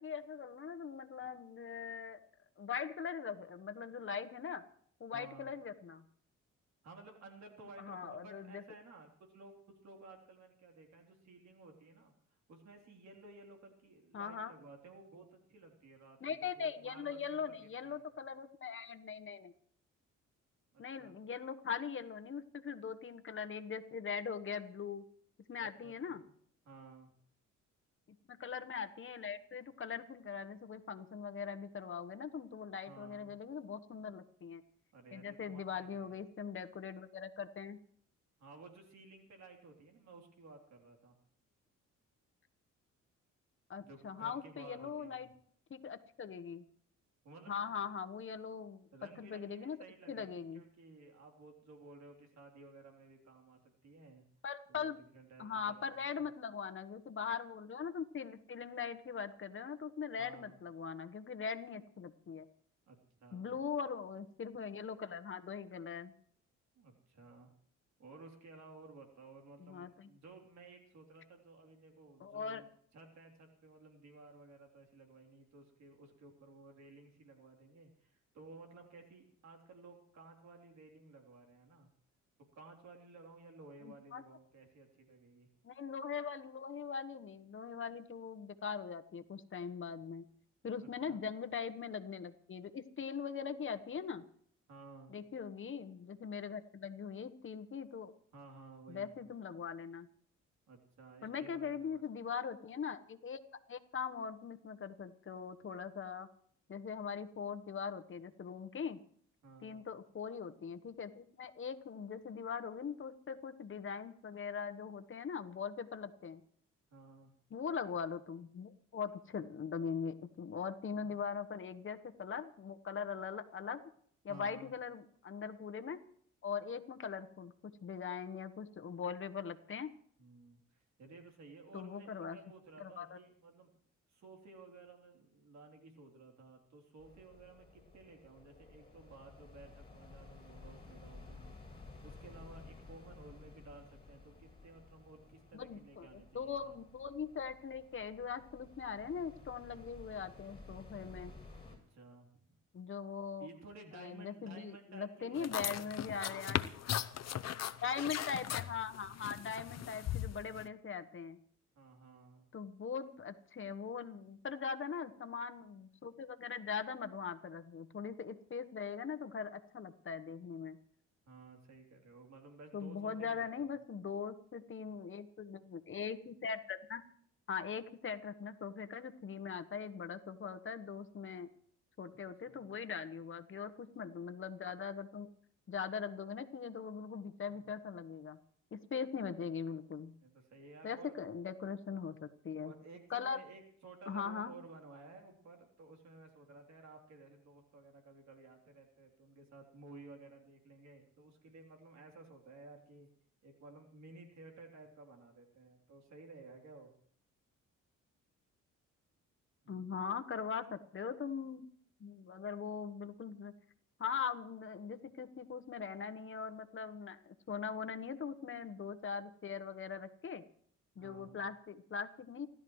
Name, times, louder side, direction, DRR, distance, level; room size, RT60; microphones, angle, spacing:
voice 1, 0.0-2.2 2.6-4.6 5.0-6.0 7.8-8.6 14.1-14.5 16.2-19.5 20.8-25.0 25.5-26.2 28.3-34.6 35.1-37.8 43.7-45.3 45.7-46.6 47.5-48.9 49.2-49.8 50.1-50.6 54.4-55.0 55.4-62.4 63.3-66.1 69.6-70.1 72.2-72.6 83.8-84.2 85.6-90.2 90.6-94.2 95.1-98.1 98.9-100.1 101.2-103.4 103.7-106.3 106.7-109.0 109.6-116.4 117.5-123.8 124.2-126.0 126.4-127.5 127.8-129.9 131.7-132.4 132.8-133.2 145.5-151.3 152.7-153.5 153.9-156.6 157.8-161.4 162.5-170.8 172.7-177.0 177.5-181.5 182.0-185.3 185.7-188.4 188.7-190.1 190.8-192.7 193.1-193.4 194.1-194.5 209.7-211.7 212.0-213.5 214.0-220.4 220.9-222.5, left 6 dB, 40° left, 9 dB, 1.2 m, -41 dB
voice 2, 5.1-5.5 6.8-12.1 12.5-17.2 17.5-18.0 20.7-21.1 25.6-26.2 26.6-27.1 32.8-33.4 34.9-36.2 38.4-41.1 43.8-45.3 47.2-47.7 48.9-54.2 54.7-55.9 56.2-56.3 60.2-60.6 62.9-63.6 66.7-67.5 68.0-72.7 72.9-81.9 82.5-85.5 90.8-91.2 94.7-95.1 98.3-99.2 100.7-102.0 109.4-109.8 116.9-117.3 121.0-121.1 124.3-124.7 130.2-133.7 134.1-141.6 142.0-146.8 151.6-152.6 153.4-156.1 161.7-162.5 171.2-173.8 182.4-182.8 187.5-187.7 190.2-191.1 192.6-203.1 203.4-206.9 209.6-209.9 221.0-221.4, right 3 dB, 65° right, 2 dB, 3.5 m, -56 dB
Ocean Waves, 137.0-151.8, left 3 dB, 15° left, 6.7 m, -55 dB
sound 1, 155.4-160.7, left 11 dB, 60° left, 0.7 m, -38 dB
29.5 x 12.5 x 3.2 m, 0.62 s
cardioid pair, 90°, 30 cm